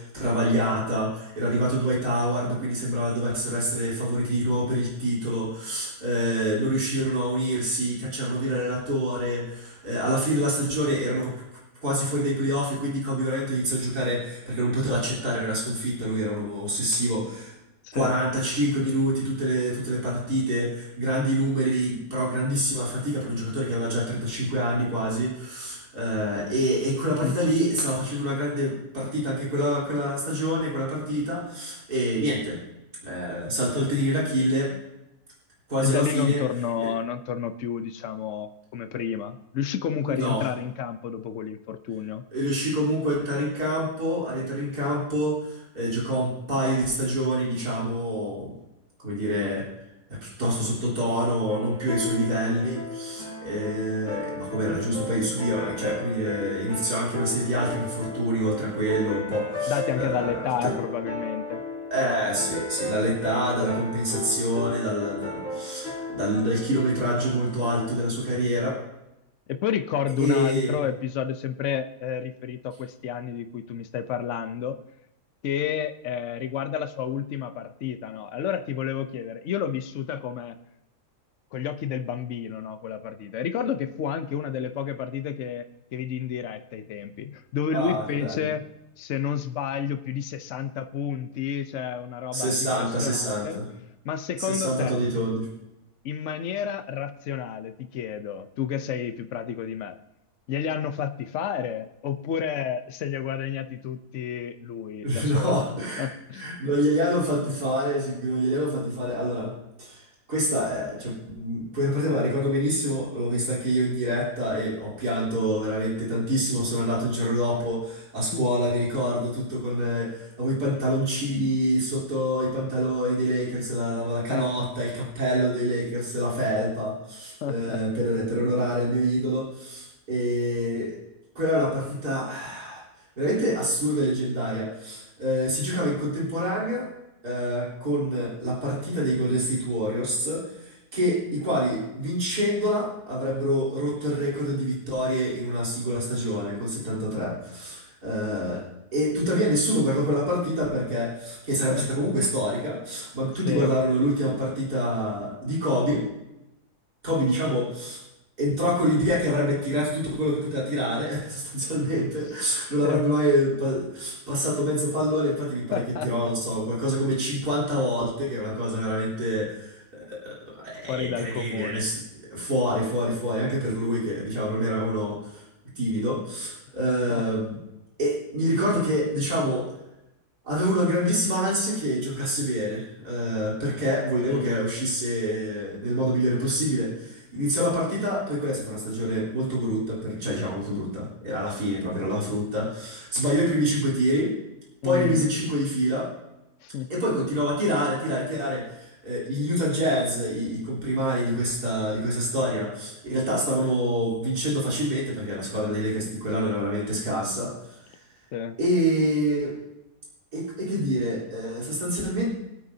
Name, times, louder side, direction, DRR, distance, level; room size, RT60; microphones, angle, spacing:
voice 1, 0.0-11.3 11.8-17.5 17.9-32.6 33.0-34.7 35.7-36.4 36.8-36.9 40.1-40.5 42.3-48.5 49.0-49.7 50.1-60.3 60.6-60.7 61.9-68.8 70.2-70.8 87.7-88.5 92.3-93.7 94.4-95.5 105.0-106.1 106.3-109.5 109.8-110.0 110.3-131.0 131.4-132.8 133.2-136.9 137.2-148.6 148.9-156.1 157.0-158.0 158.4-172.0 172.3-175.4 175.8-177.6 178.0-179.7 180.4-194.3 194.8-196.1 196.9-207.8 208.6-209.5 210.3-212.3, equal, 75° right, -7 dB, 4.3 m, -26 dB
voice 2, 35.8-42.2 59.7-61.6 69.5-74.8 75.4-80.6 81.5-88.7 89.0-93.6 94.0-95.1 96.0-100.0 100.5-105.5 106.0-106.5 118.3-118.5 124.3-124.7 127.4-127.8 151.7-151.9 153.5-153.8 162.4-162.6 162.8-163.0 165.7-166.1 170.9-171.8 177.1-177.3 184.3-184.6 194.8-195.3 196.6-196.9 208.3-208.6, left 8 dB, 60° left, 9 dB, 1.0 m, -30 dB
sound 1, 51.5-68.0, left 2 dB, 35° left, 4.0 m, -34 dB
23.0 x 9.2 x 2.8 m, 0.92 s
omnidirectional pair, 1.7 m